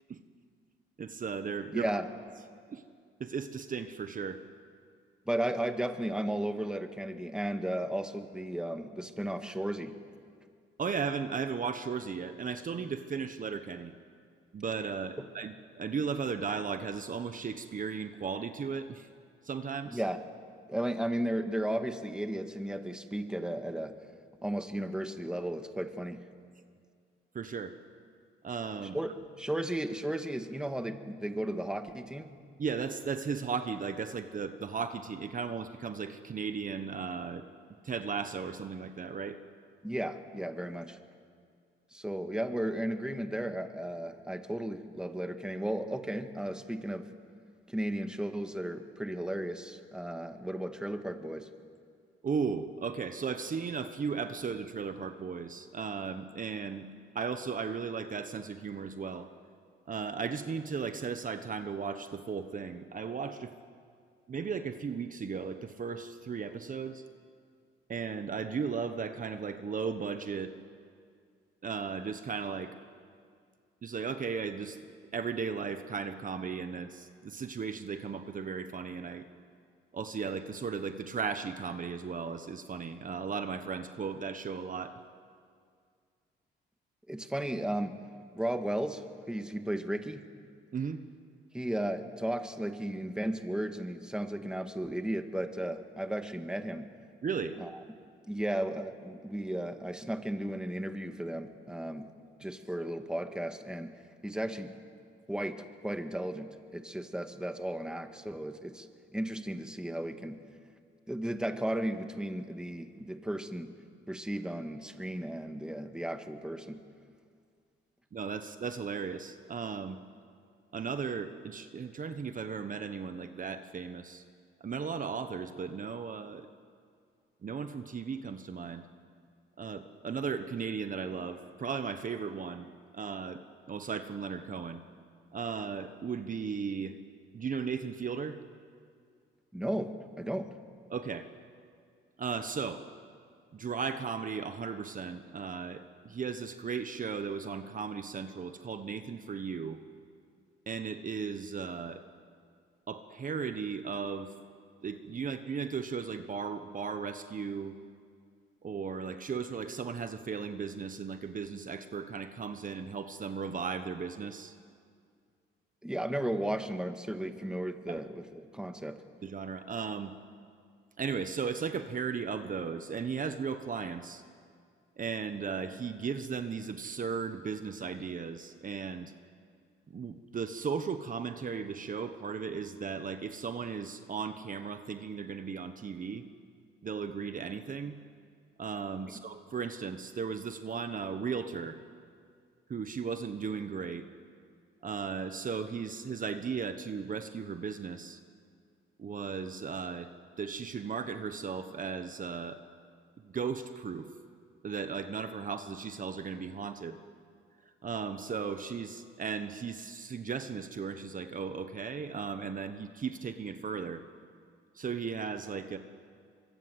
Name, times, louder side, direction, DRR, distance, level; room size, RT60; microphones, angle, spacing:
voice 1, 1.0-1.8 2.7-2.8 3.2-4.4 10.8-13.9 14.5-19.1 19.4-20.0 27.3-27.8 28.4-29.0 32.6-37.4 37.8-39.4 52.2-56.9 57.1-59.3 59.9-63.5 64.3-67.0 67.9-70.5 71.6-72.8 73.8-74.8 75.1-79.2 79.9-84.9 90.7-91.0 97.2-97.5 118.1-120.0 120.7-124.2 124.6-126.5 127.4-128.8 129.6-132.7 132.9-134.8 135.3-137.0 137.3-138.4 140.9-141.3 142.2-142.8 143.5-149.8 150.7-152.0 152.9-154.3 154.8-157.7 158.6-164.5 167.9-168.0 169.2-170.1 171.0-174.2 175.0-179.1 179.9-186.3 186.8-188.0 188.6-191.8 192.7-194.1 194.8-198.2 199.0-200.1 200.4-202.6 203.2-204.1 204.6-207.0 207.8-214.0 214.7-215.8, right 6 dB, 40° right, 9 dB, 1.3 m, -36 dB
voice 2, 1.7-2.1 5.3-10.0 15.2-15.3 19.9-20.2 20.7-24.0 24.4-26.2 28.9-32.3 39.8-41.0 41.9-47.1 47.7-51.5 87.1-88.0 88.3-90.3 91.5-96.9 97.6-97.7 98.3-102.1 102.4-103.9 104.2-104.8 105.3-108.9 109.1-110.4 111.1-113.7 114.1-116.8 139.5-140.5 165.8-169.0, right 1 dB, 5° right, 7 dB, 1.8 m, -35 dB
25.0 x 23.0 x 8.1 m, 2.2 s
cardioid pair, 90°, 20 cm